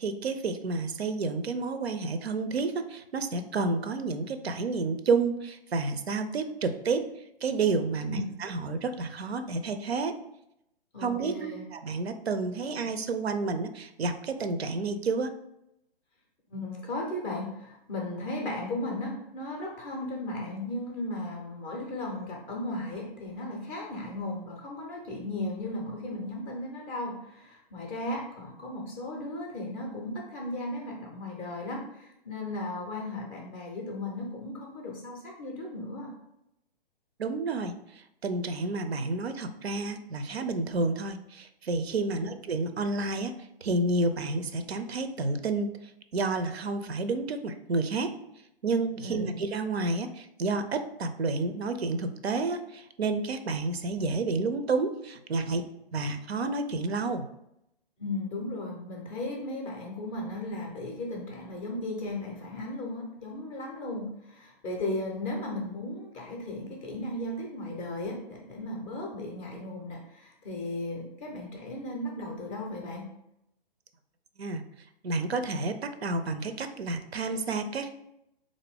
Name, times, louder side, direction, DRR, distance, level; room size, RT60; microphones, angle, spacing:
voice 1, 0.0-7.1 7.4-10.2 11.0-15.3 37.2-37.7 38.2-43.3 43.6-45.8 46.1-48.1 48.6-57.3 74.4-74.6 75.0-77.9, right 3 dB, 90° right, 9 dB, 0.5 m, -30 dB
voice 2, 10.9-11.6 16.5-36.1 42.1-42.2 49.0-49.4 58.0-73.1, left 1 dB, 15° left, -1 dB, 0.4 m, -36 dB
3.7 x 2.6 x 3.3 m, 0.81 s
figure-of-eight pair, 130°, 30 cm